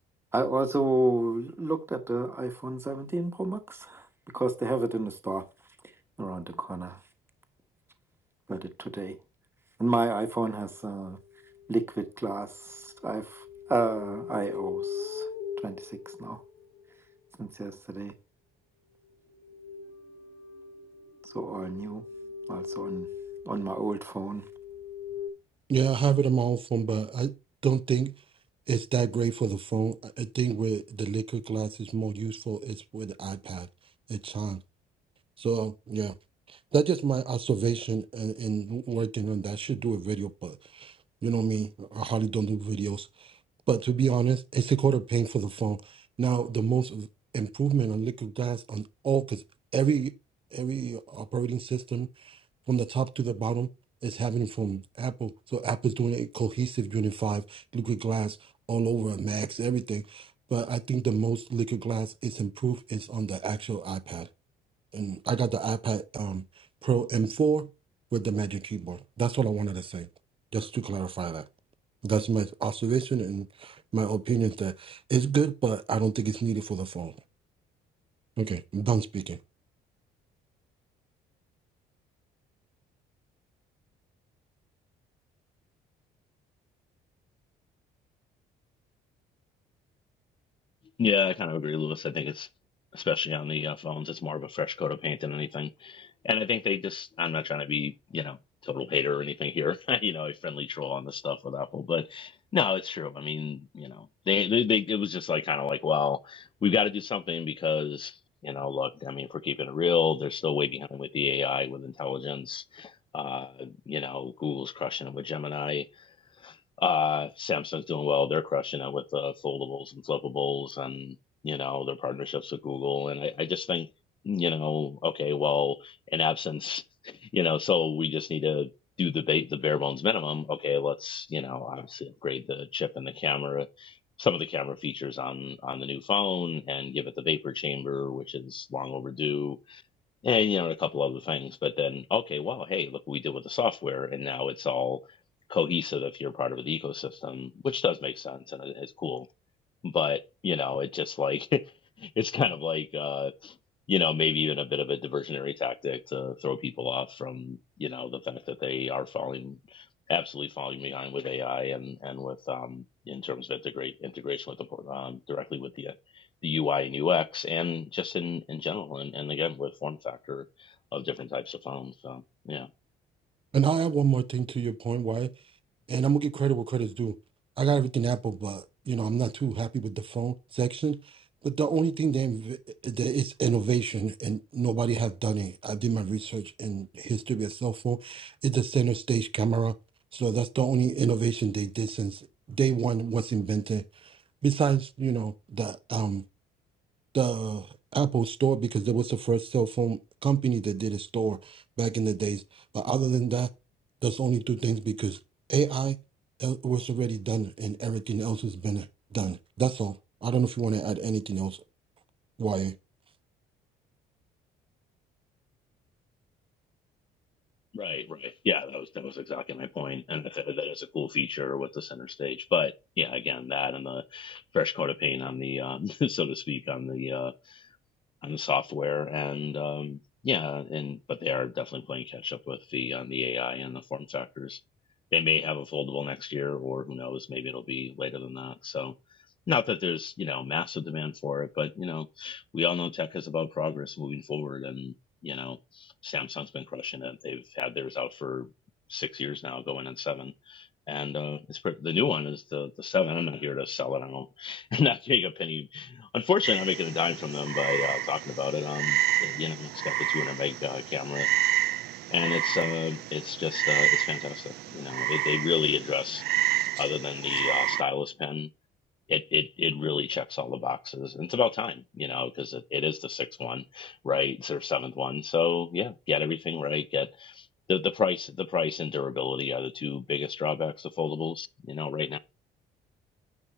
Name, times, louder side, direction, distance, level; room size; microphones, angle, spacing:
voice 1, 0.3-4.1 4.3-5.4 6.2-7.0 8.5-9.2 9.8-11.2 11.7-15.3 15.6-16.4 17.4-18.1 21.2-22.0 22.5-23.1 23.4-24.4, right 2 dB, 15° right, 1.5 m, -31 dB
sound 1, 10.7-10.8 11.5-11.7 12.7-17.1 19.3-25.3, left 7 dB, 70° left, 3.0 m, -40 dB
voice 2, 25.7-27.3 27.6-28.1 28.7-33.7 34.1-34.6 35.4-36.1 36.5-40.9 41.2-43.3 43.7-47.1 47.3-49.4 49.7-50.1 50.5-52.4 52.7-53.7 54.0-58.4 58.7-64.3 64.9-67.7 68.1-70.1 70.5-71.5 72.0-77.1 78.4-79.4 173.5-175.3 175.9-177.1 177.6-182.6 182.8-189.8 190.1-194.2 194.4-196.2 197.1-203.5 204.0-205.2 205.5-206.0 206.4-208.9 209.1-211.6 212.4-212.8, right 6 dB, 30° right, 0.8 m, -28 dB
voice 3, 91.0-92.5 92.9-98.4 98.6-108.1 108.4-116.1 116.4-121.2 121.4-123.9 124.2-128.7 129.0-139.8 140.2-145.0 145.5-149.3 149.8-151.6 152.0-153.5 153.9-172.7 217.7-227.6 228.2-234.6 235.1-238.9 239.5-244.9 245.2-248.5 248.9-261.5 262.1-266.2 266.8-268.5 269.1-282.2, left 6 dB, 30° left, 0.6 m, -30 dB
Frog, 256.4-267.8, right 14 dB, 70° right, 0.5 m, -29 dB
10.0 x 5.5 x 4.4 m
cardioid pair, 110°, 17 cm